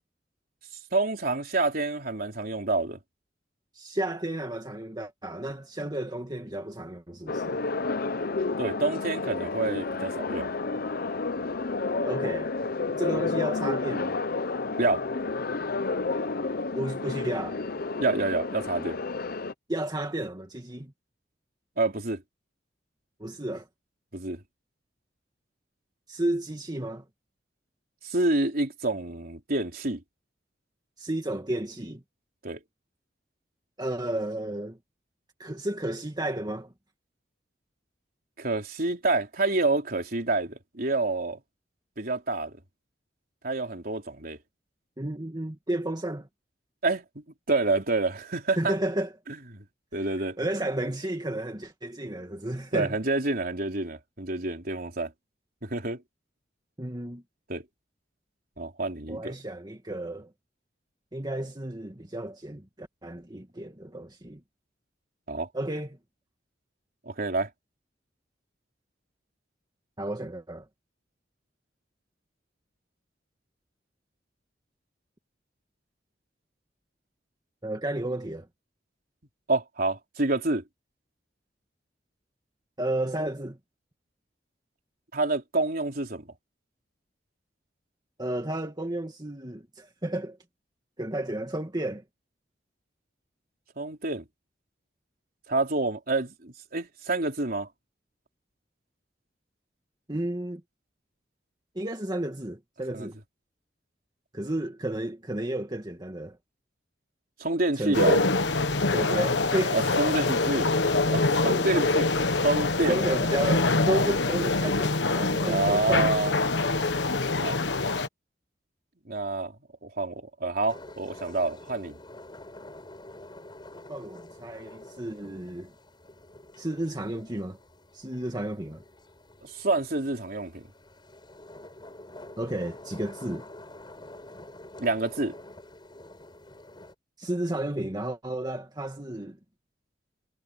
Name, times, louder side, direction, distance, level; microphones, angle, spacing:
voice 1, 0.9-3.0 8.6-10.5 14.8-15.0 18.0-19.0 21.8-22.2 24.1-24.4 28.0-30.0 32.4-32.6 38.4-41.4 42.0-42.6 43.4-44.4 46.8-48.7 49.3-49.6 49.9-50.4 52.7-55.1 55.6-56.0 57.5-57.6 58.6-59.3 65.3-65.5 67.1-67.5 79.5-80.6 85.1-86.3 93.8-94.2 95.5-97.7 102.9-103.1 107.4-108.2 109.7-110.7 111.1-112.9 115.5-116.3 117.4-117.6 119.1-119.6 119.8-122.0 129.4-130.7 134.8-135.4, right 2 dB, 55° right, 4.0 m, -28 dB
voice 2, 3.7-7.6 12.0-12.5 13.0-14.2 16.7-17.6 19.7-20.9 23.2-23.7 26.1-27.0 31.0-32.0 33.8-34.8 35.4-36.7 45.0-46.3 48.6-49.1 50.4-53.0 56.8-57.2 59.1-60.3 61.1-64.4 65.5-66.0 70.0-70.7 77.6-78.5 82.8-83.6 88.2-90.4 91.0-92.0 100.1-100.6 101.8-103.2 104.3-106.4 107.8-108.2 108.9-109.8 112.9-116.2 123.9-125.7 126.6-127.6 127.9-128.8 132.4-133.4 137.2-139.4, right 1 dB, 25° right, 2.1 m, -32 dB
sound 1, 7.3-19.5, left 3 dB, 55° left, 0.8 m, -30 dB
sound 2, 107.9-118.1, left 3 dB, 70° left, 1.2 m, -25 dB
sound 3, 120.7-136.9, left 1 dB, 25° left, 7.4 m, -48 dB
head